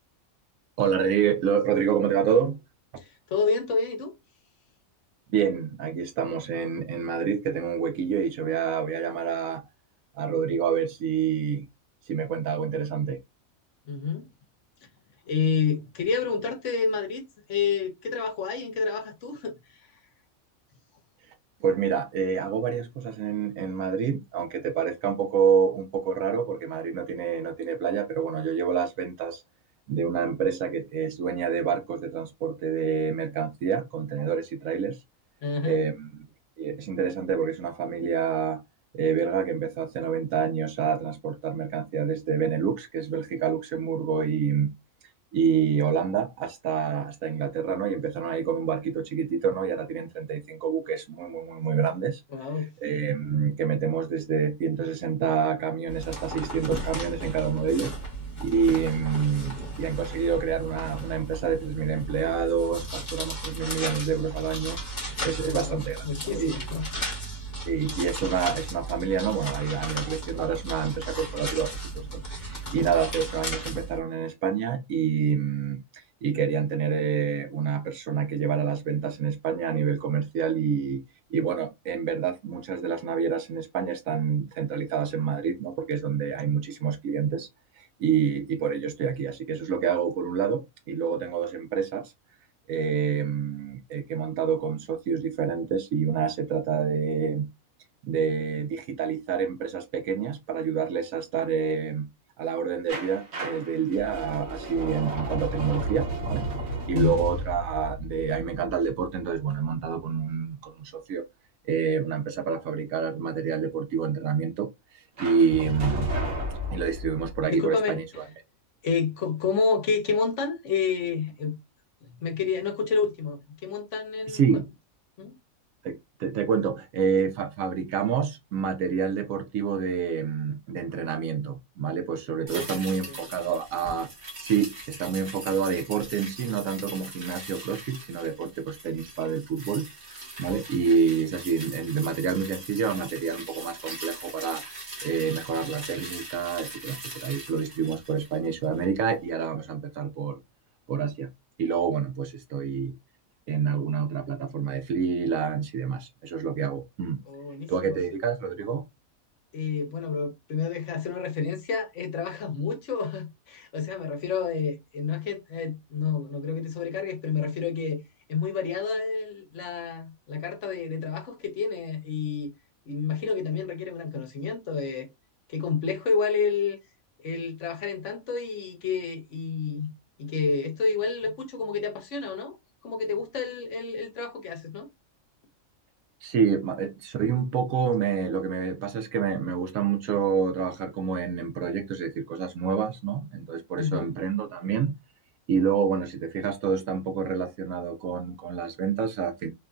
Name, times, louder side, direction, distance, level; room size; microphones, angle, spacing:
voice 1, 0.8-2.6 5.3-9.6 10.2-11.7 12.1-13.2 21.6-29.4 29.9-35.0 35.6-36.3 36.6-38.6 38.9-44.7 45.3-52.2 52.8-57.9 58.4-66.5 67.7-75.8 76.2-81.0 81.3-87.5 88.0-92.1 92.7-97.5 98.0-102.1 102.4-106.5 106.9-111.2 111.6-114.7 115.2-116.1 116.7-118.0 124.3-124.7 125.8-134.1 134.4-144.6 145.0-150.4 150.9-151.3 151.6-152.9 153.5-157.2 157.7-158.8 186.2-194.9 195.5-199.5, right 7 dB, 75° right, 1.0 m, -27 dB
voice 2, 3.0-4.1 13.9-14.3 15.3-17.2 17.5-19.5 35.4-35.8 52.3-52.7 65.4-67.3 106.9-107.2 117.5-118.0 118.8-121.6 122.0-124.4 125.2-125.3 132.6-133.2 157.3-158.0 159.5-168.0 168.3-172.5 172.9-175.1 175.5-176.8 177.2-179.9 180.2-182.6 182.8-184.9 193.8-194.1, left 5 dB, 65° left, 1.0 m, -29 dB
sound 1, 55.9-74.0, right 1 dB, 35° left, 1.2 m, -35 dB
sound 2, 102.9-109.7 115.2-117.4, equal, 55° right, 1.1 m, -33 dB
sound 3, 132.5-149.0 149.3-149.4, right 2 dB, 35° right, 1.0 m, -41 dB
2.8 x 2.5 x 2.2 m
omnidirectional pair, 1.5 m